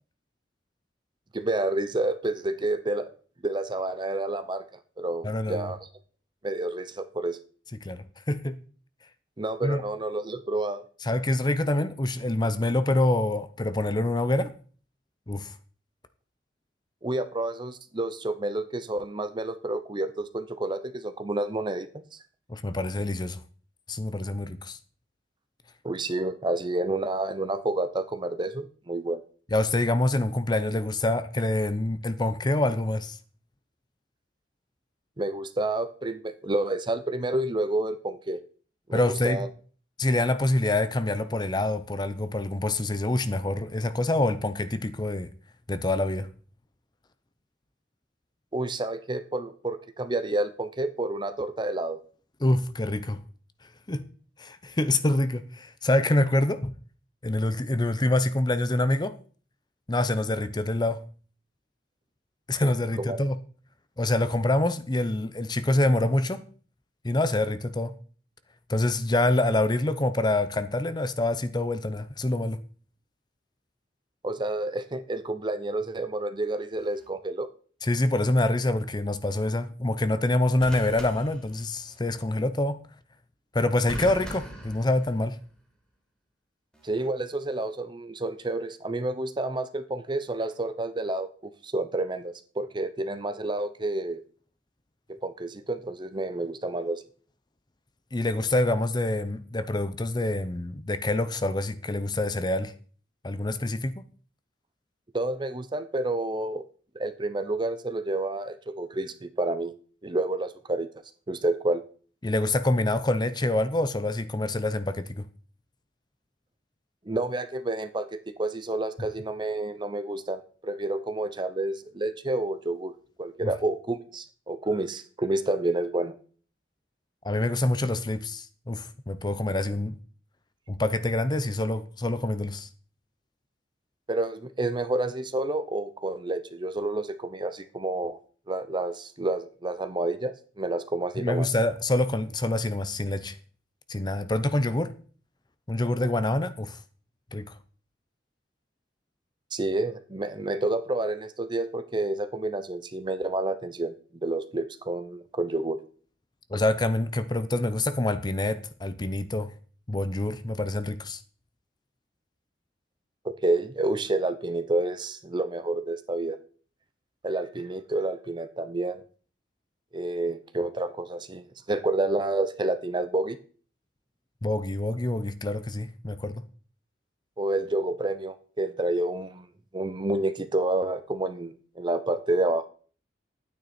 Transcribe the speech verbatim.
Que me da risa, pensé que de la, de la sabana era la marca, No, pero no, no, ya no. me dio risa por eso. Sí, claro. No, pero no, Bueno, no los he probado. ¿sabe qué es rico también? Ush, el masmelo, pero, pero ponerlo en una hoguera. Uf. Uy, ¿ha probado esos, los chomelos que son más melos, pero cubiertos con chocolate, que son como unas moneditas? Uf, me parece delicioso. Estos me parecen muy ricos. Uy, sí, así en una, en una fogata comer de eso, muy bueno. ¿Y a usted, digamos, en un cumpleaños le gusta que le den el ponqué o algo más? Me gusta prime- lo de sal primero y luego el ponqué. Me Pero a usted, gusta, si le dan la posibilidad de cambiarlo por helado, por algo, por algún puesto, usted dice, uff, mejor esa cosa o el ponqué típico de, de toda la vida. uy, ¿sabe qué? ¿Por, por qué cambiaría el ponqué por una torta de helado? Uf, qué rico. Eso es rico. ¿Sabe qué me acuerdo? En el, ulti- en el último así cumpleaños de un amigo. No, se nos derritió del lado. Se nos derritió Como, todo. O sea, lo compramos y el, el chico se demoró mucho y no, se derritió todo. Entonces ya al, al abrirlo como para cantarle, no, estaba así todo vuelto nada. Eso es lo malo. o sea, el cumpleañero se demoró en llegar y se le descongeló. Sí, sí, por eso me da risa porque nos pasó esa. Como que no teníamos una nevera a la mano, entonces se descongeló todo. Pero pues ahí quedó rico, pues no sabe tan mal. Sí, igual esos helados son, son chéveres. A mí me gusta más que el ponqué, son las tortas de helado. Uf, son tremendas, porque tienen más helado que, que ponquecito, entonces me, me gusta más así. Y le gusta, digamos, de, de productos de, de Kellogg's o algo así que le gusta de cereal. ¿Alguno específico? Todos me gustan, pero el primer lugar se lo lleva el Choco Crispy para mí, y luego las azucaritas. ¿Usted cuál? ¿Y le gusta combinado con leche o algo o solo así comérselas en paquetico? No vea que en paquetico así solas casi no me, no me gustan. Prefiero como echarles leche o yogur, cualquiera. Uf. O kumis, o kumis. Kumis también es bueno. A mí me gustan mucho los flips. Uf, me puedo comer así un, un paquete grande así solo, solo comiéndolos. Pero es, es mejor así solo o con leche. Yo solo los he comido así como la- las, las, las almohadillas. Me las como Y así me nomás. gusta solo, con, solo así nomás, sin leche. Sin nada. De pronto con yogur. Un yogur de guanábana. Uf, rico. Sí, eh, me, me toca probar en estos días porque esa combinación sí me llama la atención de los flips con, con yogur. O sea, ¿qué, qué productos me gusta? Como Alpinet, Alpinito, Bonjour, me parecen ricos. Ok, uy, el alpinito es lo mejor de esta vida. El alpinito, el alpinet también. Eh, ¿qué otra cosa así? ¿Se acuerdan las gelatinas Boggy? Bogi, Bogi, Bogi, claro que sí, me acuerdo. O el Yogo Premio, que traía un, un muñequito ah, como en, en la parte de abajo.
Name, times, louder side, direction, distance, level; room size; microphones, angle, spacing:
voice 1, 1.3-3.1 3.4-4.6 5.0-5.8 6.4-7.4 9.4-10.8 17.0-21.9 25.8-29.2 35.2-38.4 38.9-39.5 48.5-52.0 63.0-63.2 74.2-77.5 86.8-94.2 95.1-97.0 105.1-106.6 106.9-109.7 110.0-110.9 111.3-111.8 117.1-122.9 123.2-126.2 134.1-138.2 138.5-141.5 146.0-146.1 149.5-155.8 163.2-166.4 167.2-169.0 169.9-173.4 177.4-179.5 179.7-182.7, right 2 dB, 25° right, 0.7 m, -29 dB
voice 2, 5.2-5.7 7.7-8.6 9.6-9.8 11.0-14.5 15.3-15.5 22.5-23.4 23.9-24.8 29.5-33.2 38.9-39.4 40.0-45.3 45.7-46.3 52.4-53.2 53.9-54.1 54.4-56.7 57.2-59.1 59.9-61.0 62.5-63.4 64.0-66.4 67.0-68.0 68.7-72.6 77.8-82.8 83.5-85.4 98.1-102.7 103.2-104.0 112.2-115.3 123.4-123.5 127.2-130.0 130.7-132.7 141.2-143.4 143.9-144.9 145.7-146.8 147.3-147.5 156.5-159.5 159.9-161.2 174.4-176.4, left 1 dB, 25° left, 0.7 m, -26 dB
sound 1, 76.7-77.1 80.6-82.1 83.9-85.5 86.7-87.1, equal, 5° left, 2.7 m, -41 dB
11.5 x 9.4 x 4.3 m
head